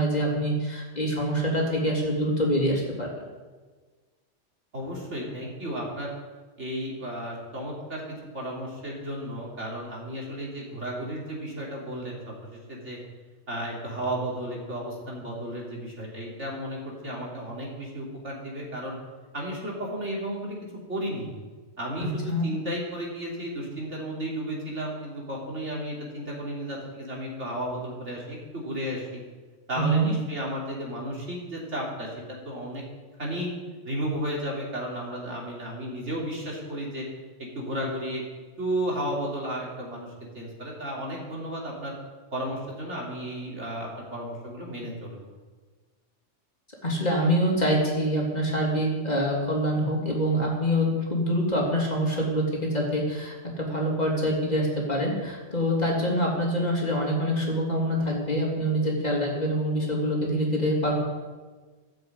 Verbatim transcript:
যে আপনি এই সমস্যাটা থেকে আসলে দ্রুত বেরিয়ে আসতে পারবেন? অবশ্যই থ্যাংক ইউ আপনার এই আ চমৎকার কিছু পরামর্শের জন্য। কারণ আমি আসলে এই যে ঘোরাঘুরির যে বিষয়টা বললেন সর্বশেষে যে আ একটু হাওয়া বদল, একটু অবস্থান বদলের যে বিষয়টা, এইটা মনে করছি আমাকে অনেক বেশি উপকার দিবে। কারণ আমি আসলে কখনো এরকম করে কিছু করিনি। আমি শুধু আচ্ছা, চিন্তাই করে গিয়েছি, দুশ্চিন্তার মধ্যেই ডুবেছিলাম। কিন্তু কখনোই আমি এটা চিন্তা করিনি যে আচ্ছা ঠিক আছে আমি একটু হাওয়া বদল করে আসি, একটু ঘুরে আসি। তাহলে হুম, নিশ্চয়ই আমার যে, যে মানসিক যে চাপটা সেটা তো অনেকখানি রিমুভ হয়ে যাবে। কারণ আমরা আমি না আমি নিজেও বিশ্বাস করি যে একটু ঘোরাঘুরি, একটু হাওয়া বদল আ একটা মানুষকে চেঞ্জ করে। তা অনেক ধন্যবাদ আপনার পরামর্শের জন্য। আমি এই আ আপনার পরামর্শগুলো মেনে চলব। আসলে আমিও চাইছি আপনার সার্বিক আ কল্যাণ হোক এবং আপনিও খুব দ্রুত আপনার সমস্যাগুলো থেকে যাতে একটা ভালো পর্যায়ে ফিরে আসতে পারেন। তো তার জন্য আপনার জন্য আসলে অনেক, অনেক শুভকামনা থাকবে। আপনিও নিজের খেয়াল রাখবেন এবং বিষয়গুলোকে ধীরে, ধীরে পালন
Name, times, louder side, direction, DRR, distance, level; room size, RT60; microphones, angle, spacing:
voice 1, 0.0-3.1 22.0-22.5 29.8-30.1 46.8-61.0, equal, 35° left, -3 dB, 3.2 m, -25 dB
voice 2, 4.7-6.1 6.6-8.0 8.3-13.0 13.5-19.0 19.3-20.6 20.9-21.3 21.8-29.2 29.7-32.8 33.2-33.5 33.8-37.1 37.4-38.2 38.6-40.1 40.3-41.9 42.3-45.3, right 1 dB, 70° right, -3 dB, 3.8 m, -33 dB
14.5 x 7.8 x 8.3 m, 1.4 s
omnidirectional pair, 1.3 m